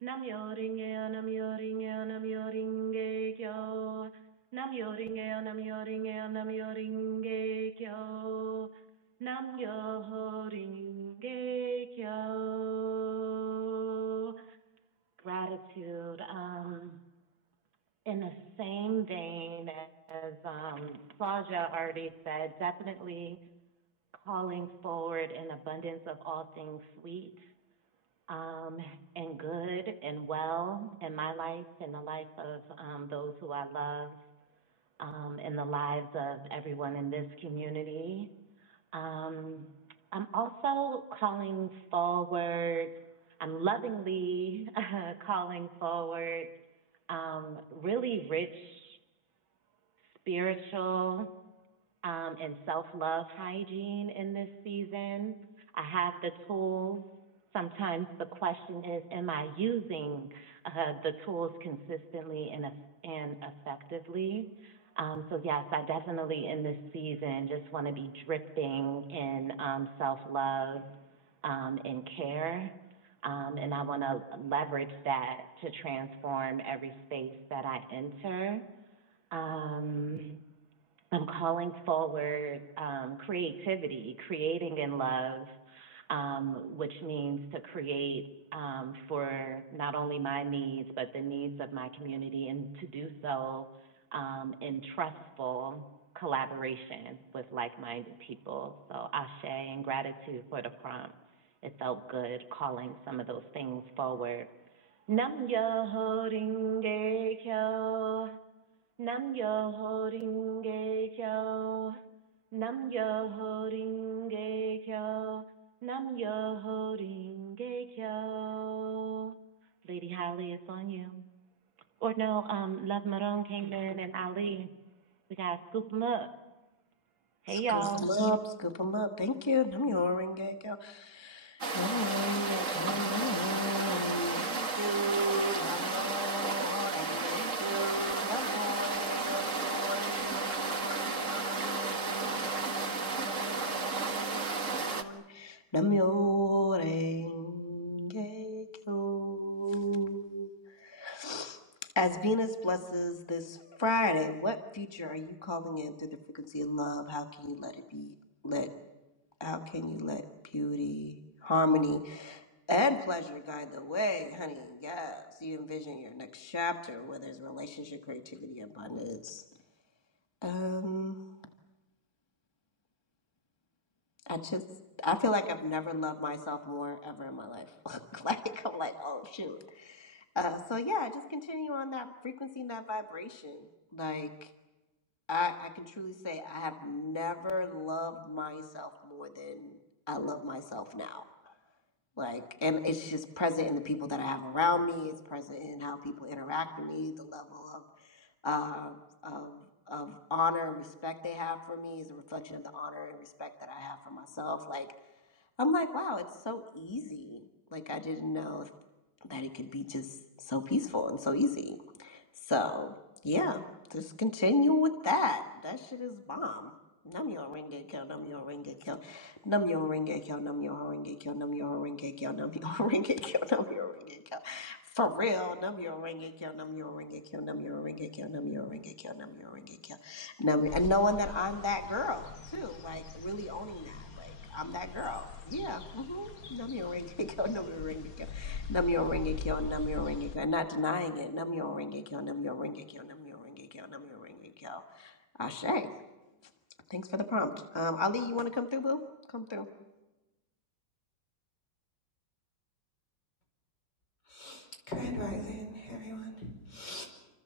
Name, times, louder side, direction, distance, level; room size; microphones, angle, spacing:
voice 1, 0.0-4.2 4.5-8.8 9.2-14.6 15.2-17.0 18.1-23.4 24.3-27.3 28.3-34.2 35.0-38.3 38.9-39.7 40.1-43.0 43.4-46.5 47.1-49.0 50.3-51.4 52.0-55.4 55.7-57.1 57.5-62.8 63.0-71.0 71.4-72.7 73.2-78.7 79.3-80.4 81.1-93.7 94.1-95.9 96.2-101.1 101.6-104.5 105.1-108.4 109.0-112.1 112.5-115.6 115.8-119.4 119.8-121.2 122.0-124.7 125.3-126.3 127.4-128.1, right 7 dB, 75° right, 2.2 m, -35 dB
voice 2, 127.5-151.6 151.9-156.1 156.3-158.1 158.4-158.7 159.4-169.4 170.4-171.2 174.3-174.6 175.0-183.7 183.9-184.5 185.3-189.8 190.1-191.5 192.2-199.0 199.2-204.9 205.6-207.4 207.7-208.7 209.2-212.9 213.2-213.6 213.9-216.7 217.0-245.9 246.9-249.0 249.3-249.7, left 2 dB, 15° left, 1.3 m, -33 dB
sound 1, 131.6-145.0, right 4 dB, 40° right, 2.2 m, -33 dB
sound 2, 230.7-240.4, left 5 dB, 85° left, 2.5 m, -42 dB
voice 3, 254.3-257.0, left 1 dB, 55° left, 6.2 m, -39 dB
29.0 x 25.5 x 7.3 m
omnidirectional pair, 2.2 m